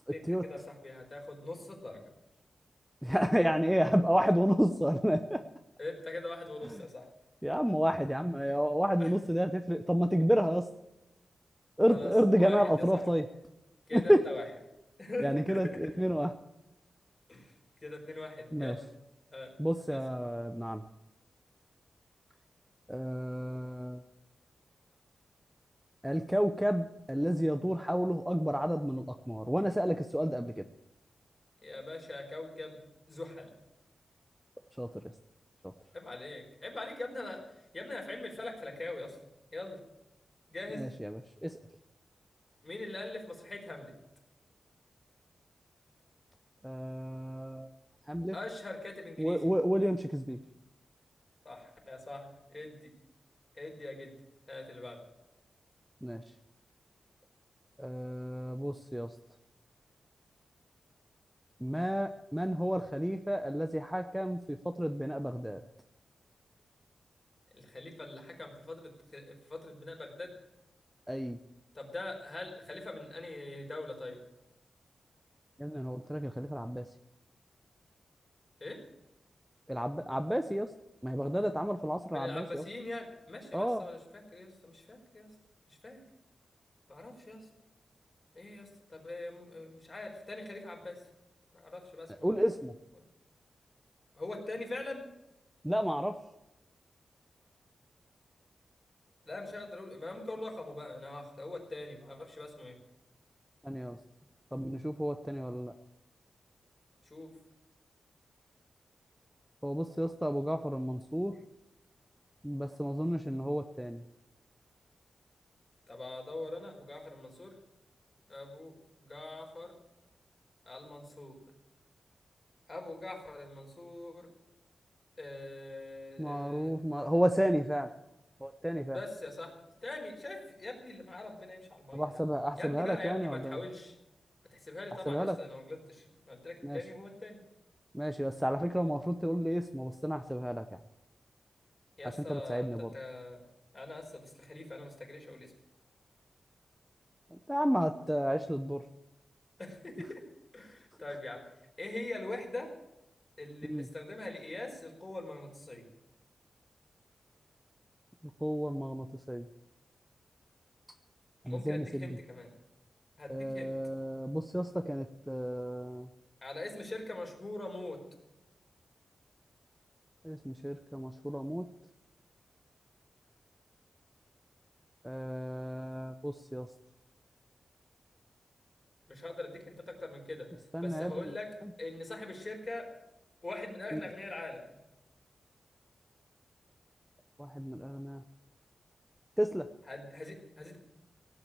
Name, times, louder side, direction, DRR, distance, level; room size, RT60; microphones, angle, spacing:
voice 1, 0.1-2.1 5.8-7.1 8.4-8.6 9.0-9.1 11.9-12.1 12.4-13.0 13.9-14.4 15.0-15.8 17.3-17.5 17.8-18.9 19.3-19.5 19.9-20.0 31.6-33.5 35.9-39.2 39.5-39.8 40.5-40.9 42.6-43.9 48.3-49.5 51.4-52.9 53.6-54.1 54.5-55.0 67.5-70.3 71.7-74.2 78.6-78.8 82.1-85.3 85.7-86.0 86.9-87.5 88.3-91.0 91.5-92.3 93.0-93.1 94.1-95.0 99.3-102.8 107.0-107.3 115.9-117.5 118.3-119.8 120.7-121.4 122.7-124.3 125.2-126.7 128.9-132.2 132.6-133.9 134.5-137.4 142.0-143.4 143.7-145.5 149.6-150.2 150.5-151.4 151.8-152.7 153.4-155.9 161.5-162.5 163.2-163.7 166.4-168.0 179.1-180.5 180.8-181.5 181.8-182.9 183.4-184.8 189.9-190.8, left 2 dB, 35° left, 1 dB, 4.7 m, -42 dB
voice 2, 3.0-5.4 6.7-6.8 7.4-10.7 11.8-13.2 13.9-14.2 15.2-16.3 18.5-18.8 19.6-20.8 22.9-24.0 26.0-30.6 34.8-34.9 35.6-35.7 40.7-41.6 46.6-47.7 48.1-48.4 49.2-50.4 56.0-56.2 57.8-59.2 61.6-65.6 71.1-71.4 75.6-76.9 79.7-80.7 81.0-82.6 83.5-83.8 92.2-92.7 95.6-96.2 103.6-104.0 104.5-105.7 109.6-111.4 112.4-114.0 126.2-127.9 128.4-129.0 131.9-133.6 135.1-135.3 136.6-136.8 137.9-140.6 142.3-142.9 147.3-148.8 153.7-153.9 158.4-159.5 161.4-162.2 163.3-166.1 170.2-171.7 175.0-176.7 180.7-181.3 183.9-184.0 187.4-188.2 189.4-189.7, equal, 5° right, 7 dB, 0.8 m, -31 dB
17.5 x 7.8 x 8.8 m, 0.93 s
wide cardioid pair, 105°, 0 cm